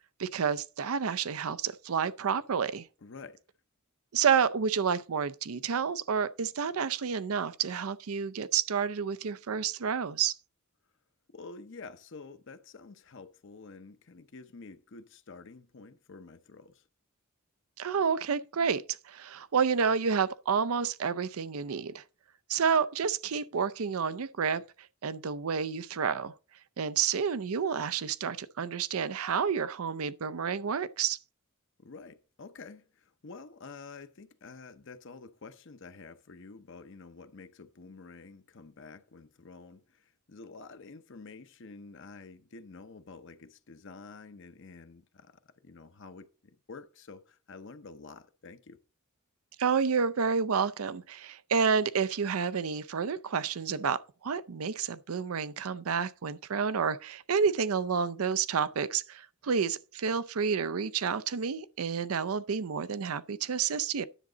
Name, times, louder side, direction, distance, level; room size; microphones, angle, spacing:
voice 1, 0.2-2.9 4.1-10.3 17.8-22.0 22.5-24.6 25.0-26.3 26.8-31.2 49.6-64.1, right 6 dB, 80° right, 0.5 m, -29 dB
voice 2, 3.0-3.4 11.3-16.9 31.8-48.8, left 4 dB, 60° left, 0.7 m, -49 dB
10.0 x 7.2 x 3.9 m
head